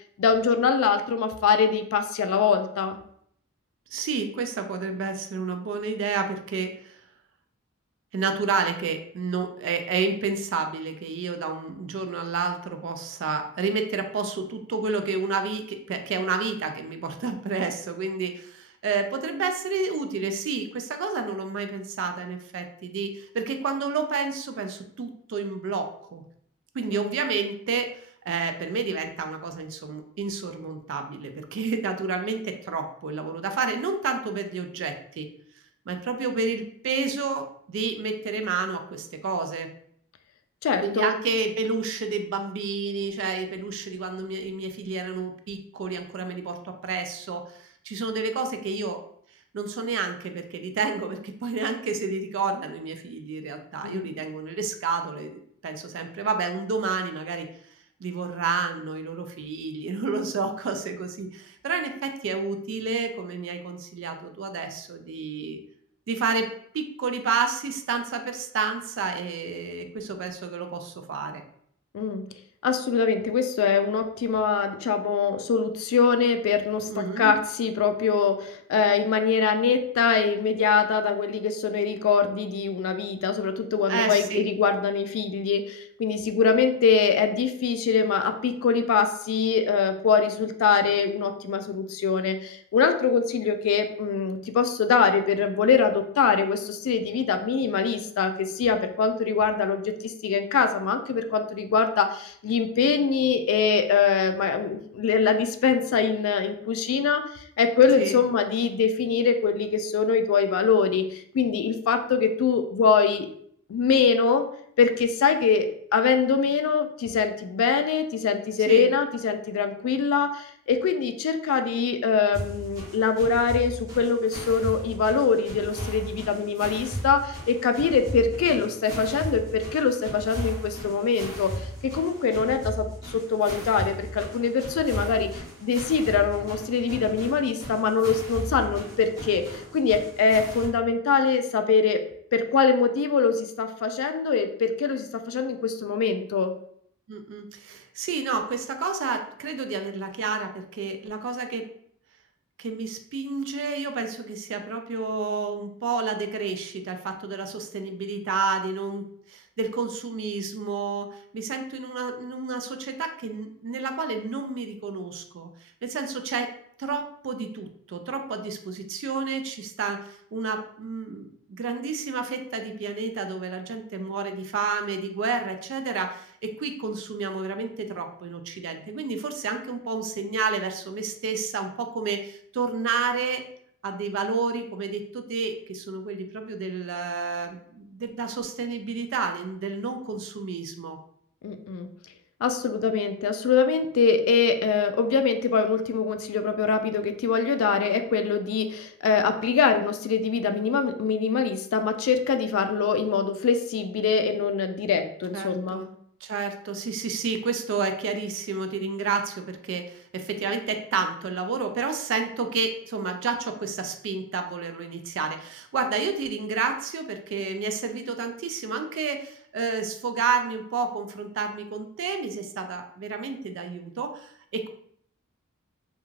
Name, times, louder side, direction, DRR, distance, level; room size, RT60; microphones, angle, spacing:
voice 1, 0.2-3.0 26.9-27.1 40.6-41.1 53.8-54.1 71.9-72.2 72.6-107.2 107.6-113.3 113.7-114.4 114.8-115.7 115.9-131.5 131.9-135.3 135.6-142.0 142.3-146.5 191.4-191.9 192.4-205.8, left 6 dB, 85° left, 9 dB, 0.3 m, -23 dB
voice 2, 3.9-7.0 8.1-26.2 26.7-27.9 28.3-35.3 35.9-39.7 40.8-49.0 49.5-57.5 58.0-65.6 66.1-66.5 66.7-71.4 76.9-77.3 83.9-84.4 108.0-108.1 118.7-118.9 147.1-151.6 152.6-159.0 159.3-165.5 165.8-166.5 166.8-171.3 171.6-183.4 183.8-191.0 205.3-205.9 206.2-224.7, right 4 dB, 60° right, 8 dB, 0.3 m, -30 dB
sound 1, 122.3-140.7, right 1 dB, 15° right, 0.6 m, -37 dB
2.3 x 2.3 x 3.0 m, 0.64 s
head